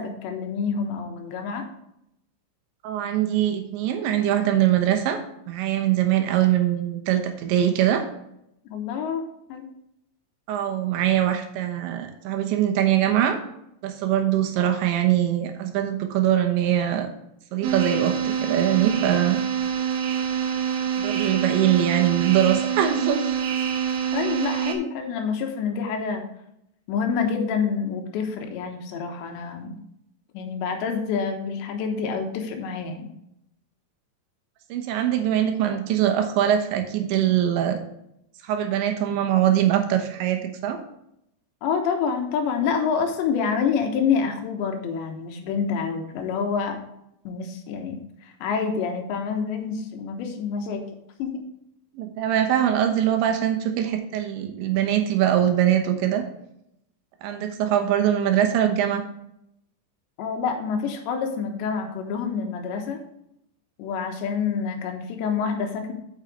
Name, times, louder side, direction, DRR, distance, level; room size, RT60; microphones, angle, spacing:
voice 1, 0.0-1.7 8.7-9.7 24.1-26.3 26.9-29.8 30.3-33.1 41.6-46.8 47.3-48.0 48.4-50.9 51.2-51.4 60.2-63.0 63.8-65.9, left 6 dB, 85° left, 4 dB, 3.4 m, -27 dB
voice 2, 2.8-5.2 5.5-8.1 10.5-13.4 13.8-17.1 17.5-19.4 21.0-23.4 34.7-37.8 38.4-40.8 51.9-56.2 57.2-59.0, right 11 dB, 85° right, 5 dB, 3.4 m, -22 dB
sound 1, 17.6-24.7, right 8 dB, 70° right, 2.5 m, -26 dB
9.0 x 8.2 x 3.2 m, 0.79 s
omnidirectional pair, 5.1 m